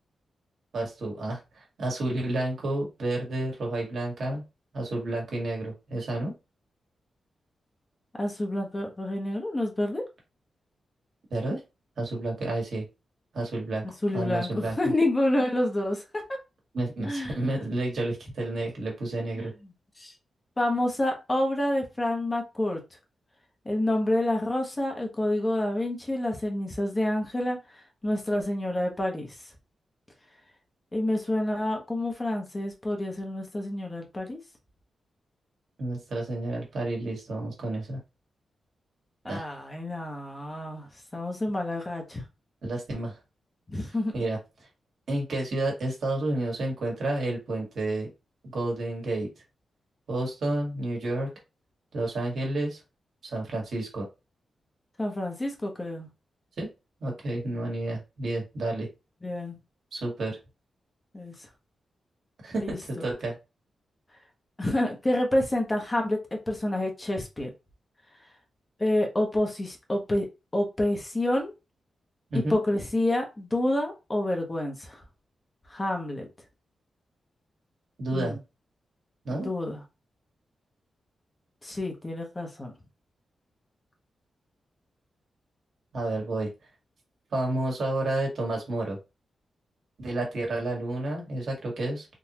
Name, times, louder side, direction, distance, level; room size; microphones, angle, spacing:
voice 1, 0.7-4.4 4.7-6.3 11.3-11.6 12.0-12.8 13.3-13.8 14.1-14.8 16.7-19.5 35.8-38.0 39.3-39.5 42.6-43.2 44.1-44.4 45.1-48.1 48.5-49.3 50.1-51.3 51.9-52.8 53.2-54.1 56.6-56.7 57.0-58.9 59.9-60.4 62.4-63.4 72.3-72.6 78.0-78.4 79.2-79.5 85.9-86.5 87.3-89.0 90.0-92.1, right 2 dB, 70° right, 1.7 m, -30 dB
voice 2, 8.2-10.0 14.0-16.0 17.0-17.3 19.3-19.5 20.0-20.1 20.6-22.8 23.6-29.4 30.9-34.4 39.2-42.2 43.7-44.1 55.0-56.1 59.2-59.6 61.1-61.3 62.5-62.8 64.6-67.5 68.8-70.3 70.5-71.5 72.5-75.0 75.7-76.3 78.1-78.4 79.3-79.8 81.6-82.7, left 1 dB, 25° left, 1.0 m, -28 dB
3.8 x 2.6 x 3.0 m
cardioid pair, 80°, 0 cm